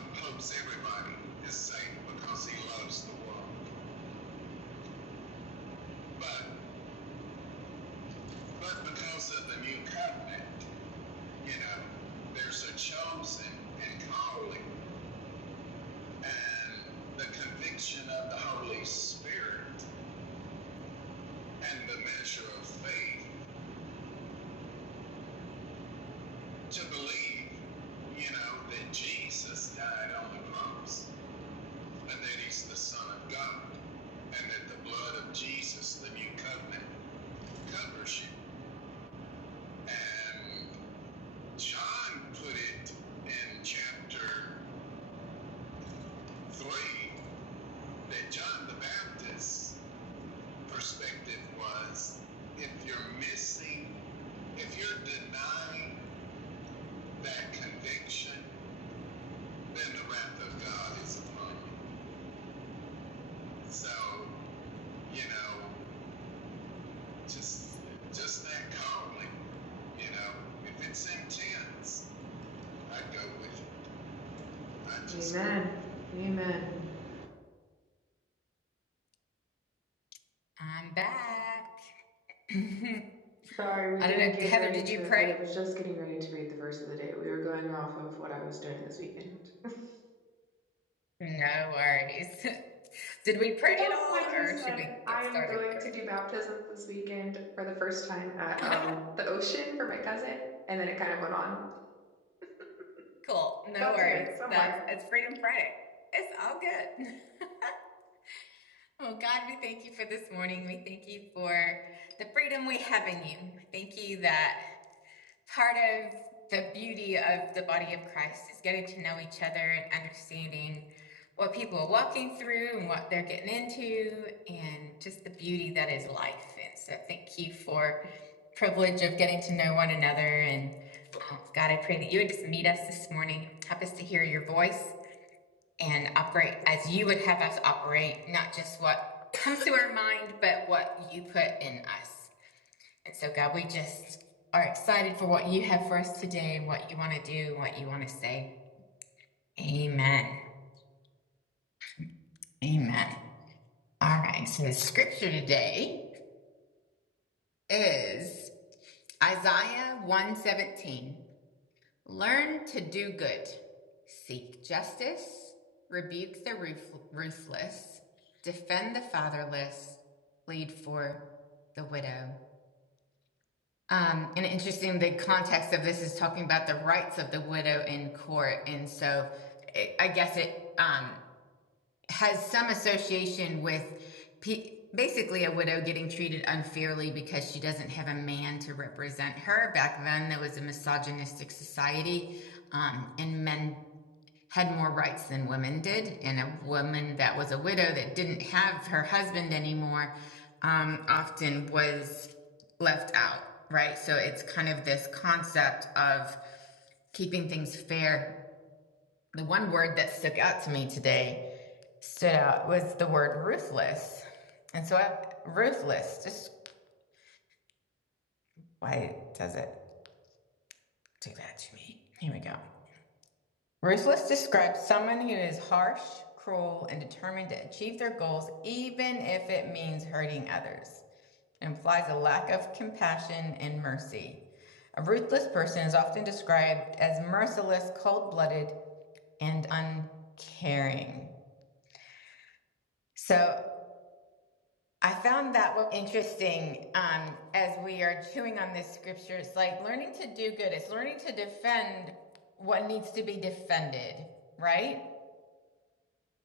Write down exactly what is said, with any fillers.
helps everybody is safe because he loves the world. But, but because of the new covenant, you know, there's a chosen and calling, and the conviction of the Holy Spirit, and the measure of faith to believe, you know, that Jesus died on the cross, and that he's the Son of God, and that the blood of Jesus, the new covenant, covers you. And John put it in chapter three that John the Baptist's perspective was, if you're missing, if you're denying that conviction, then the wrath of God is upon you. So, you know, just just that calling, you know, if it's intense, I'd go with it. I'd just Amen. Go. Amen. I'm back. Sorry, we I don't know, Heather, did you to, pray? I was just getting ready to read the verse of the day. We were going off of what I was doing this weekend. No worries. Did we pray at all, or should we get I'm started? I'm going to do baptism this weekend for the first time at um, the ocean for my cousin, and then it kind of went on. Cool. No That's worries. That's, it's Freedom Friday. It's all good. Oh, God, we thank you for this morning. We thank you for the freedom we have in you. Thank you that part of the beauty of the body of Christ is getting to know each other and understanding what people are walking through and what they're getting into, and just the beauty that is life. And so thank you for the privilege of getting to know one another. And um, God, I pray that you would just meet us this morning, help us to hear your voice, and operate as you would have us operate, not just what comes to our mind, but what you put in us. And so, God, we just are excited for what you have for us today, and what you want to do, and what you want to say. Amen. Amen. All right, so the scripture today is Isaiah one seventeen. Learn to do good, seek justice, rebuke the ruthless, defend the fatherless, plead for the widow. Um, and interesting, the context of this is talking about the rights of the widow in court. And so it, I guess it um, has some association with pe- basically a widow getting treated unfairly because she doesn't have a man to represent her. Back then, there was a misogynistic society, um, and men had more rights than women did, and a woman that was a widow that didn't have her husband anymore um, often was left out, right? So it's kind of this concept of keeping things fair. The one word that stuck out to me today stood out was the word ruthless. And so I, ruthless, just, why does it do that to me? Here we go. Ruthless describes someone who is harsh, cruel, and determined to achieve their goals, even if it means hurting others. It implies a lack of compassion and mercy. A ruthless person is often described as merciless, cold-blooded, and uncaring. So I found that one interesting um, as we are chewing on this scripture. It's like learning to do good. It's learning to defend what needs to be defended, right?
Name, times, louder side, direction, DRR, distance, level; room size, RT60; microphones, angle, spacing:
voice 1, 0.0-77.3, right 4 dB, 35° right, 6 dB, 0.6 m, -41 dB
voice 2, 75.1-75.7 76.1-76.8 83.6-89.9 93.8-101.6 103.8-104.7, equal, 20° right, 1 dB, 1.6 m, -35 dB
voice 3, 80.6-81.9 82.5-83.0 83.4-83.6 84.0-85.4 91.2-92.6 92.9-95.5 95.8-95.9 98.6-98.9 103.2-104.2 104.5-105.7 106.1-107.2 107.6-107.7 108.3-108.5 109.0-112.1 112.3-114.8 115.1-115.2 115.5-116.1 116.5-125.1 125.4-128.2 128.6-134.8 135.8-139.0 139.3-142.1 143.0-144.2 144.5-148.5 149.6-150.5 151.8-152.1 152.6-153.2 154.0-156.0 157.7-158.5 158.8-158.9 159.2-161.2 162.1-163.6 164.3-165.4 165.9-166.8 167.1-167.8 168.4-169.8 170.5-171.2 171.8-172.4 173.9-179.2 179.7-180.5 180.8-181.2 182.1-184.6 184.9-193.8 194.5-202.3 202.8-203.4 203.7-206.6 207.1-208.2 209.3-211.4 212.0-214.4 214.7-215.1 215.4-216.5 218.8-219.1 219.4-219.7 221.2-222.6 223.8-230.8 231.6-234.4 235.0-238.7 239.4-240.1 240.4-241.3 242.0-242.4 243.2-243.6 245.0-252.1 252.6-254.3 254.6-255.0, left 5 dB, 60° left, 11 dB, 0.5 m, -31 dB
11.0 x 6.8 x 4.2 m, 1.5 s
head